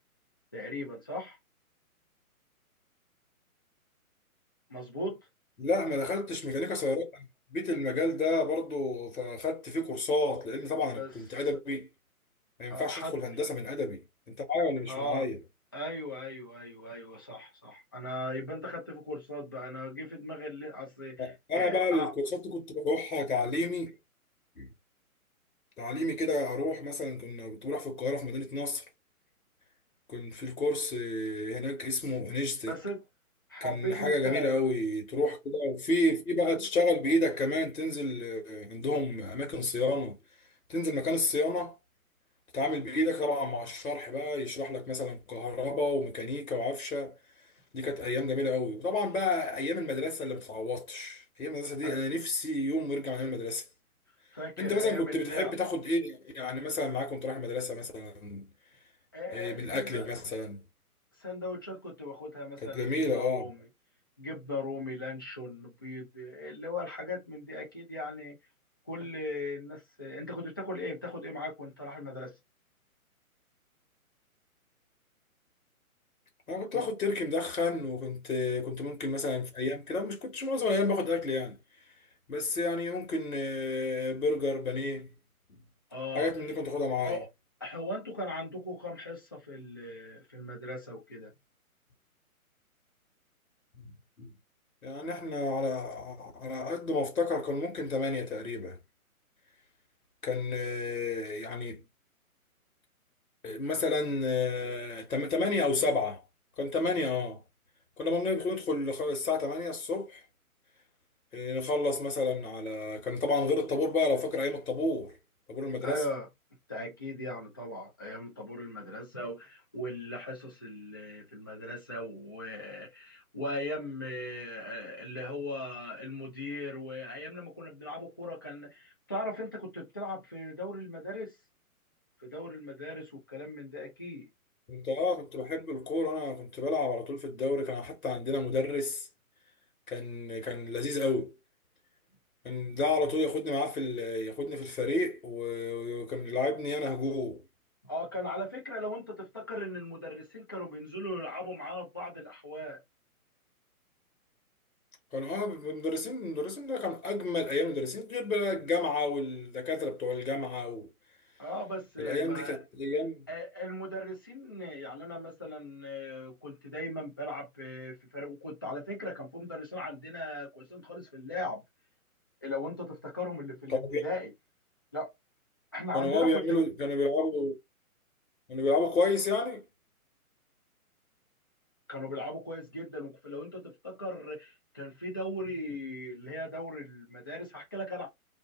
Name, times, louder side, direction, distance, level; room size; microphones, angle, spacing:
voice 1, 0.5-1.4 4.7-5.2 10.9-11.1 12.7-13.2 14.9-15.3 15.7-22.1 32.6-33.0 33.5-34.5 51.8-52.0 54.3-55.5 59.1-60.1 61.2-63.7 64.2-68.4 68.9-72.3 76.7-76.8 85.9-86.3 87.0-87.3 87.6-91.3 115.8-116.3 116.7-131.3 132.2-134.3 147.8-152.8 161.4-162.6 163.3-171.6 172.4-174.3 174.9-175.1 175.7-176.6 181.9-188.1, left 1 dB, 15° left, 0.4 m, -38 dB
voice 2, 5.6-11.9 12.6-15.4 21.2-23.9 24.6-24.7 25.8-28.8 30.1-32.7 33.6-40.2 40.7-41.7 42.5-47.2 47.7-53.6 54.6-58.4 59.3-60.6 62.6-63.4 76.5-81.6 82.3-85.1 85.5-85.6 86.1-87.2 93.8-93.9 94.2-94.3 94.8-98.8 100.2-101.8 103.4-106.2 106.6-107.4 108.0-110.2 111.3-115.2 115.5-116.0 134.7-139.1 139.9-141.3 142.4-147.4 155.1-160.9 162.0-163.3 173.7-174.1 175.9-177.6 178.5-179.6, left 2 dB, 70° left, 1.3 m, -31 dB
2.6 x 2.1 x 3.1 m
figure-of-eight pair, 140°, 44 cm